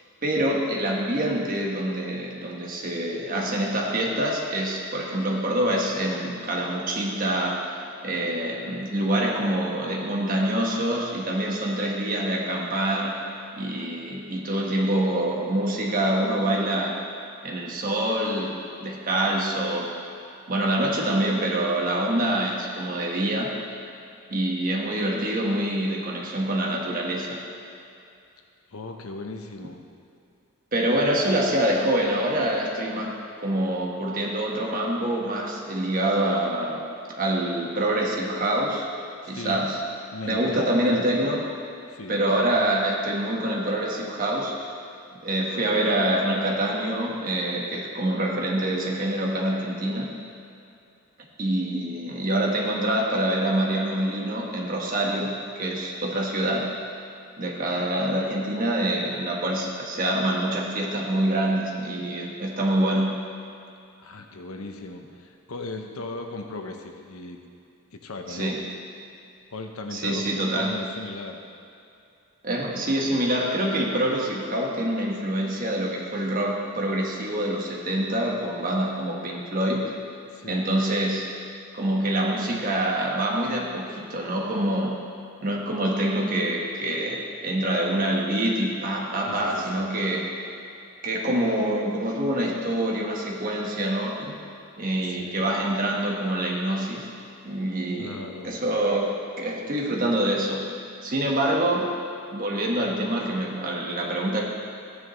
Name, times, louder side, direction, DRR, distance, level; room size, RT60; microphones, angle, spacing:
voice 1, 0.2-7.6 8.0-13.2 13.5-17.0 17.4-19.9 20.5-23.6 24.3-27.4 30.7-36.9 37.2-38.9 39.3-39.8 40.2-41.5 42.1-44.5 45.2-50.1 51.4-56.7 57.4-63.2 68.3-68.6 69.9-70.7 72.4-79.9 80.5-81.3 81.7-84.9 85.4-90.3 91.0-94.4 94.8-97.1 97.4-98.2 98.4-99.1 99.4-100.6 101.0-101.9 102.3-104.4, right 1 dB, 40° right, -1 dB, 1.3 m, -26 dB
voice 2, 28.7-29.8 39.2-39.7 40.1-41.0 41.9-42.2 64.0-67.4 67.9-68.6 69.5-71.4 80.3-80.8 89.3-89.9 95.0-95.5 98.0-98.6, left 2 dB, 75° left, 4 dB, 0.9 m, -37 dB
14.0 x 9.8 x 3.1 m, 2.6 s
head